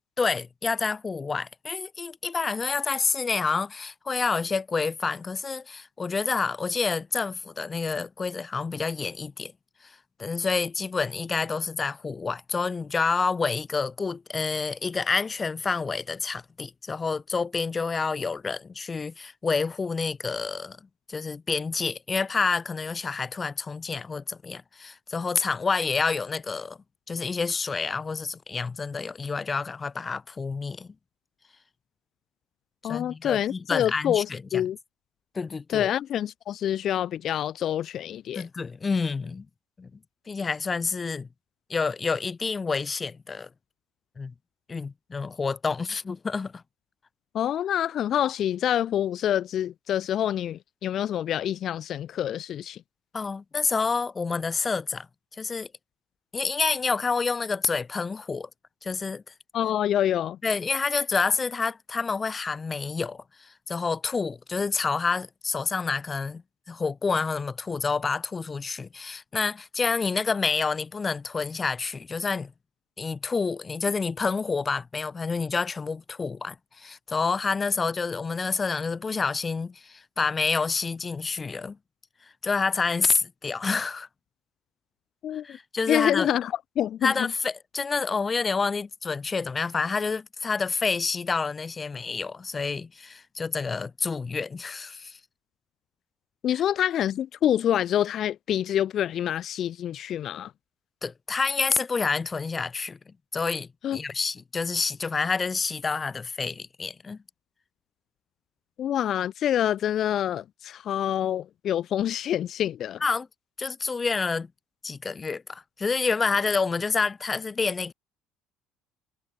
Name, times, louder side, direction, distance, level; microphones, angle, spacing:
voice 1, 0.2-9.5 9.8-20.8 21.1-26.8 27.1-30.9 32.8-34.4 35.3-35.9 38.3-39.5 39.8-39.9 40.3-41.3 41.7-43.5 44.2-44.3 44.7-46.6 53.1-55.1 55.4-55.7 56.3-58.5 58.8-59.2 60.4-72.5 73.0-81.8 82.4-84.1 85.4-86.3 87.0-95.2 101.0-103.0 103.3-107.2 113.0-113.3 113.6-114.5 114.8-117.9, left 4 dB, 25° left, 4.3 m, -28 dB
voice 2, 32.8-34.8 35.7-38.5 47.3-52.8 59.5-60.4 85.2-85.6 85.9-87.3 96.4-100.5 103.8-104.0 108.8-113.0, left 10 dB, 50° left, 3.6 m, -26 dB
cardioid pair, 110°, 0 cm